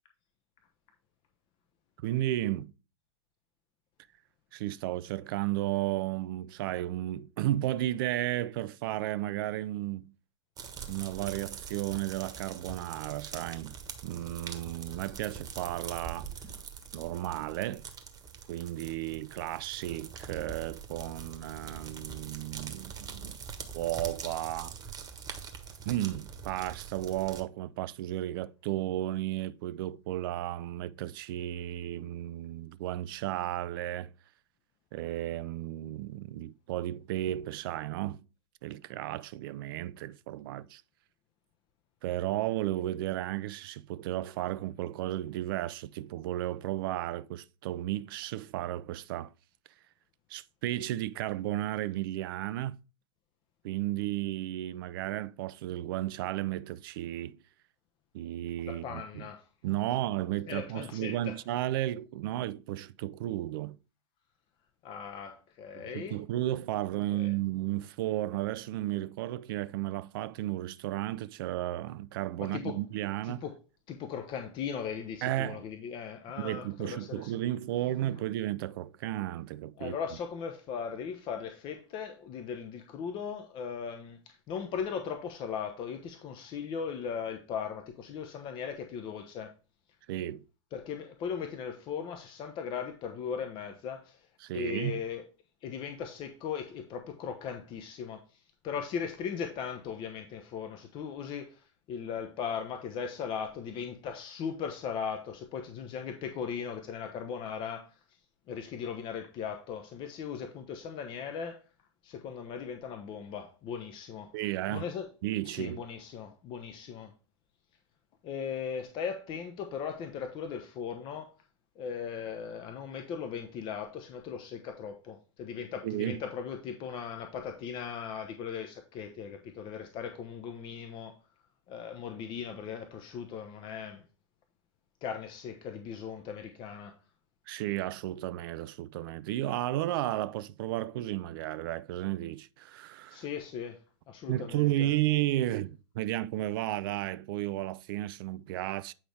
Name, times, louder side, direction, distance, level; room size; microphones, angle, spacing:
voice 1, 2.0-2.7 4.5-10.1 10.9-16.3 16.9-17.8 18.5-23.4 23.7-24.7 25.9-34.1 34.9-38.2 38.6-40.8 42.0-49.3 50.3-52.8 53.6-57.4 58.1-59.3 59.6-63.8 65.7-73.4 75.2-75.6 76.4-80.0 90.1-90.4 94.4-95.0 114.3-114.9 115.2-115.8 125.8-126.2 137.5-143.3 144.3-148.9, right 14 dB, 45° right, 0.4 m, -33 dB
sound 1, 10.6-27.4, right 7 dB, 25° right, 1.2 m, -44 dB
voice 2, 58.7-59.4 60.5-61.4 64.8-66.2 67.1-67.3 72.4-72.8 73.2-73.5 73.9-77.3 79.8-89.5 90.7-94.3 94.5-95.2 95.6-108.2 108.5-111.6 112.0-114.3 114.7-115.1 115.5-117.1 118.2-121.3 121.8-131.2 131.7-134.0 135.0-137.0 143.1-143.8 144.1-144.9, left 7 dB, 30° left, 0.9 m, -38 dB
8.7 x 5.0 x 3.4 m
figure-of-eight pair, 95°, 16 cm